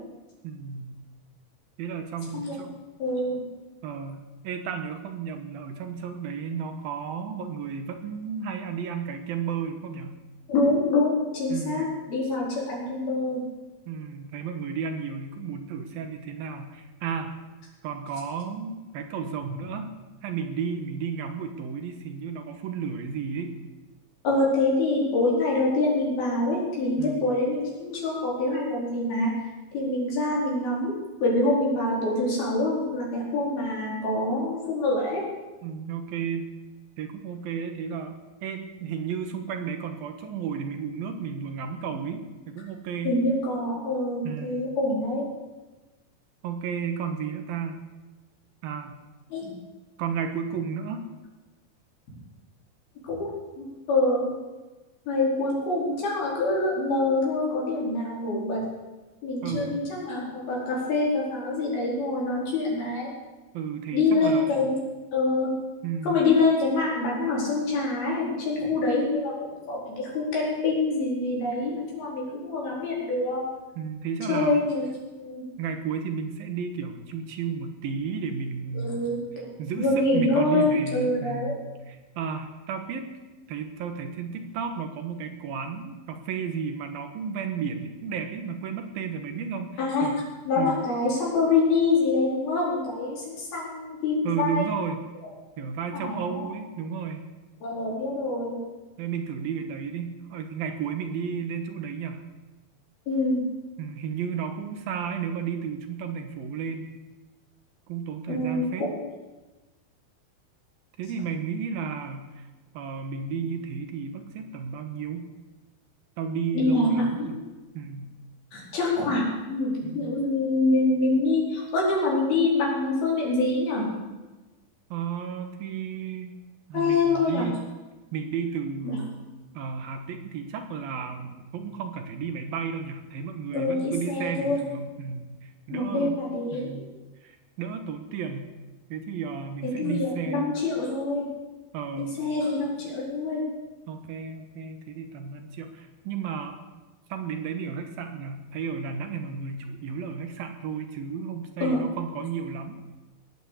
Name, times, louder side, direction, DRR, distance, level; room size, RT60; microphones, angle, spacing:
voice 1, 0.4-0.9 1.8-2.8 3.8-10.2 11.5-12.0 13.9-17.4 17.8-19.9 20.2-23.6 27.0-27.3 35.6-36.5 37.0-43.2 44.2-44.7 46.4-47.8 48.6-49.0 50.0-51.1 59.4-59.8 63.5-64.6 65.8-66.3 73.8-74.6 75.6-79.1 79.6-83.1 83.5-90.2 90.6-90.8 94.2-95.0 95.6-97.2 99.0-102.3 103.8-106.9 107.9-108.9 111.0-112.5 112.7-115.3 116.2-117.4 117.7-118.2 124.9-126.3 126.7-127.6 128.1-129.2 129.5-136.2 136.5-136.9 137.2-138.5 138.9-140.5 141.7-142.2 143.9-146.6 147.1-152.8, right 6 dB, 75° right, 6 dB, 3.0 m, -33 dB
voice 2, 2.2-2.6 3.0-3.4 10.5-13.4 24.2-29.3 29.7-35.2 43.0-45.2 49.3-49.5 53.1-53.3 53.6-54.3 55.1-58.6 59.2-63.1 63.9-64.8 65.1-65.5 66.0-73.4 74.3-74.9 75.2-75.5 78.7-79.5 79.8-81.6 89.8-90.1 90.5-94.7 95.2-95.3 95.9-96.5 97.6-98.6 103.1-103.4 108.3-109.1 116.5-117.3 118.5-119.2 119.5-123.8 126.7-127.5 128.8-129.0 133.5-134.6 135.7-136.8 139.6-141.2 141.9-143.4 151.6-151.8, left 2 dB, 75° left, -4 dB, 6.4 m, -25 dB
19.0 x 8.6 x 8.3 m, 1.2 s
omnidirectional pair, 4.4 m